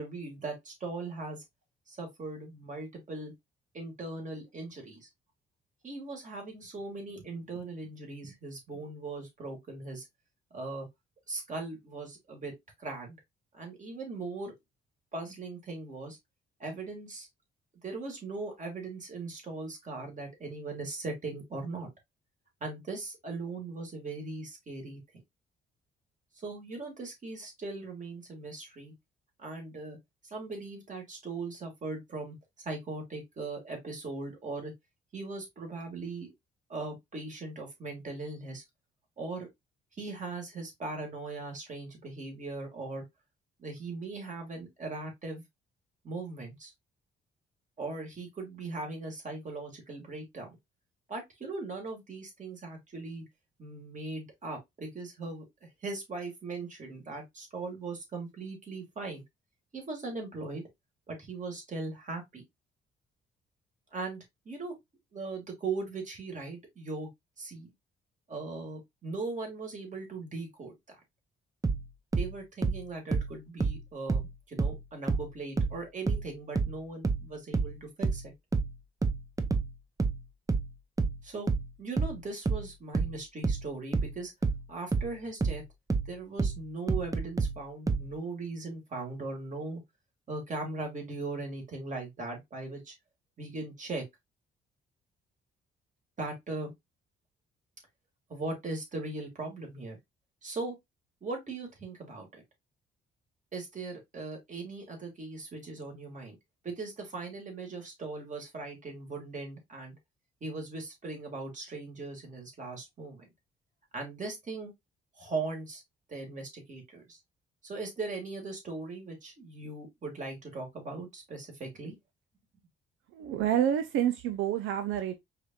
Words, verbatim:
revealed that Stoll has suffered multiple internal injuries. He was having so many internal injuries. His bone was broken, his uh, skull was a bit cracked, and even more puzzling thing was evidence. There was no evidence in Stoll's car that anyone is sitting or not, and this alone was a very scary thing. So, you know, this case still remains a mystery, and uh, some believe that Stoll suffered from psychotic uh, episode, or he was probably a patient of mental illness, or he has his paranoia, strange behavior, or he may have an errative movements, or he could be having a psychological breakdown. But you know, none of these things actually made up because her, his wife mentioned that Stoll was completely fine. He was unemployed, but he was still happy. And you know, the, the code which he write, Yog C, uh, no one was able to decode that. They were thinking that it could be, uh, you know, a number plate or anything, but no one was able to fix it. So, you know, this was my mystery story because after his death, there was no evidence found, no reason found, or no uh, camera video or anything like that by which we can check that uh, what is the real problem here. So, what do you think about it? Is there uh, any other case which is on your mind? Because the final image of Stoll was frightened, wounded, and he was whispering about strangers in his last moment. And this thing haunts the investigators. So, is there any other story which you would like to talk about specifically? Well, since you both have narrated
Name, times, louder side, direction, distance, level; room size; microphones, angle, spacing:
voice 1, 0.0-1.4 1.9-3.3 3.7-5.1 5.8-10.1 10.5-10.9 11.3-12.5 12.8-13.2 13.5-14.5 15.1-16.2 16.6-17.3 17.8-21.9 22.6-25.0 26.3-28.9 29.4-30.0 30.2-34.7 35.1-36.3 36.7-38.6 39.2-39.5 39.9-43.0 43.6-45.4 46.0-46.7 47.8-50.5 51.1-53.2 53.6-59.2 59.7-60.6 61.1-62.4 63.9-64.8 65.1-67.1 67.4-67.7 68.3-70.7 72.2-78.3 81.2-81.5 81.8-84.3 84.7-85.6 86.1-89.8 90.3-92.9 93.4-94.1 96.2-96.7 98.3-100.0 100.4-100.8 101.2-102.3 103.5-106.4 106.6-110.0 110.4-113.2 113.9-114.7 115.1-115.8 116.1-117.2 117.6-122.0, right 3 dB, 40° right, 2.0 m, -39 dB
sound 1, 71.6-74.8 75.1-88.1, right 4 dB, 15° right, 0.6 m, -29 dB
voice 2, 123.1-125.1, right 10 dB, 85° right, 0.4 m, -28 dB
4.8 x 2.9 x 2.2 m
cardioid pair, 90°, 20 cm